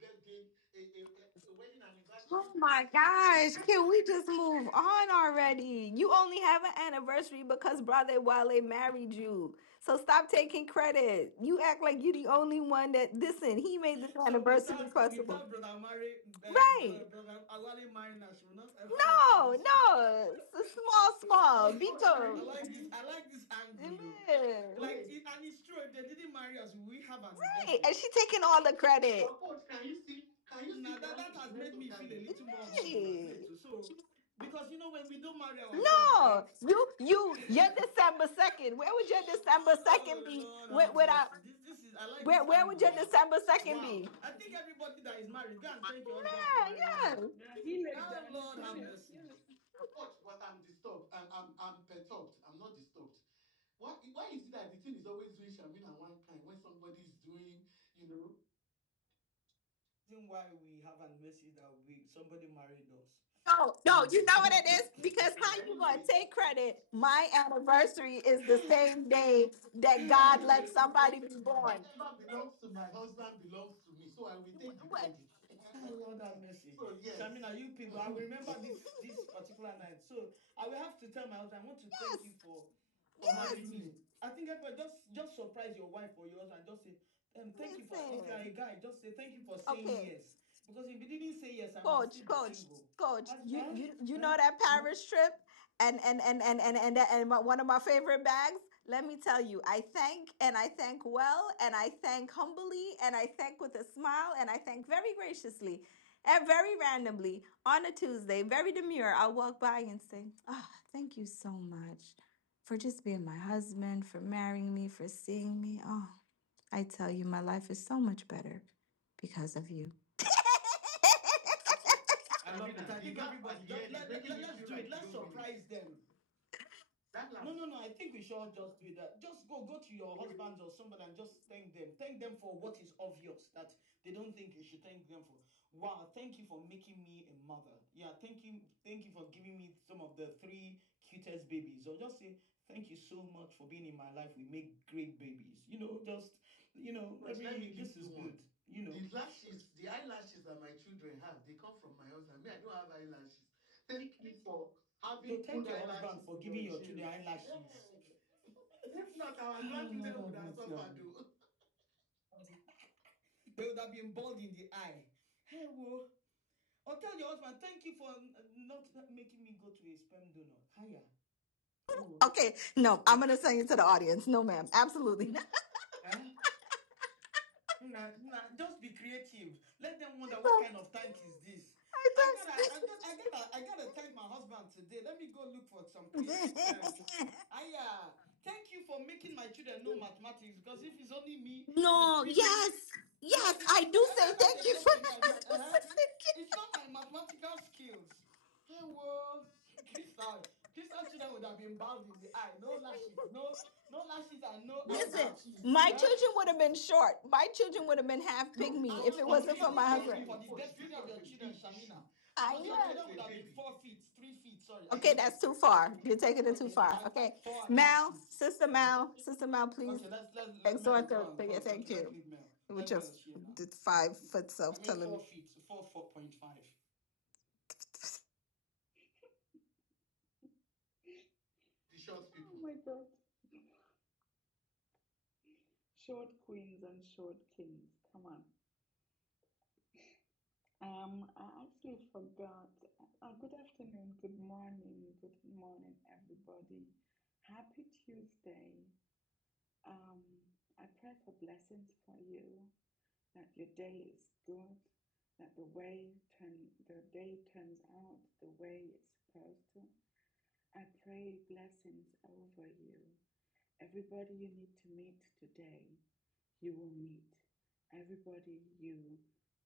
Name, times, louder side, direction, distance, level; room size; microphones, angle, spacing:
voice 1, 0.0-3.7 4.3-5.0 21.9-22.8 24.7-25.1 29.2-32.1 49.9-58.3 65.5-66.0 70.1-70.7 71.6-75.9 76.3-76.4 76.8-77.2 77.8-78.2 83.2-83.9 122.5-125.4 127.1-127.5 147.2-148.3 148.9-154.7 155.0-156.0 156.3-157.0 157.4-158.0 158.6-158.7 158.9-161.2 204.8-205.9 208.5-213.5 214.9-215.0 231.9-232.6, right 2 dB, 65° right, 3.8 m, -49 dB
voice 2, 2.3-9.5 9.9-15.4 16.5-17.0 18.9-22.4 23.8-24.9 27.4-29.3 32.5-33.5 35.7-40.4 40.7-41.3 42.2-44.1 46.1-47.7 49.7-49.9 63.5-71.8 74.9-75.1 79.1-79.2 81.9-82.2 83.2-83.6 87.9-88.4 89.7-90.1 91.8-92.5 93.0-95.3 95.8-98.6 98.9-105.8 106.2-110.7 110.9-112.0 112.7-116.1 116.7-118.6 119.3-119.9 120.2-122.4 171.9-175.9 176.4-177.4 177.7-177.8 180.4-180.6 181.9-182.7 186.1-187.4 189.9-190.0 191.7-192.7 193.2-195.6 196.0-196.3 203.2-203.3 204.9-205.3 205.6-210.2 212.4-213.0 215.0-217.3 217.7-218.1 218.4-220.0 220.6-222.1 222.7-223.0 223.4-225.2 228.0-228.2, left 7 dB, 85° left, 0.4 m, -30 dB
voice 3, 13.9-19.5 20.6-20.7 21.6-22.1 22.3-24.2 24.8-27.9 30.7-33.9 34.4-36.4 37.3-37.7 38.1-38.9 39.8-43.1 43.6-47.2 47.9-49.3 60.1-63.2 63.9-65.6 68.4-69.0 69.9-70.7 72.3-72.4 75.7-76.8 77.1-82.7 83.3-83.9 84.2-87.0 87.3-92.8 93.2-93.8 94.1-94.4 94.6-94.9 122.4-126.0 127.4-142.4 142.7-148.4 148.7-149.4 155.3-157.8 158.3-158.9 159.5-161.0 162.3-162.9 163.6-165.0 165.5-166.1 166.9-171.1 171.9-172.2 173.0-173.2 176.0-176.3 177.8-187.1 187.5-188.2 188.4-192.6 193.3-195.8 196.3-198.2 198.7-205.3 205.9-206.1 208.9-212.0 212.5-215.1 215.7-215.8 216.4-217.1 217.4-218.2 218.8-218.9 219.8-222.5 222.7-223.6 224.7-226.7, right 2 dB, 40° right, 1.6 m, -49 dB
voice 4, 47.3-49.4 224.2-224.3 229.0-229.3 230.4-230.5 231.0-231.3 232.4-233.1 233.5-233.9 235.4-235.6 236.0-238.5 239.9-240.2 240.8-246.9 247.4-248.9 249.8-250.5 250.8-252.7 253.3-254.2 254.5-254.8 255.4-259.0 259.3-259.9 260.7-263.2 263.8-266.0 266.6-267.3 267.9-269.2, left 1 dB, 5° left, 0.7 m, -54 dB
9.5 x 4.4 x 2.8 m
head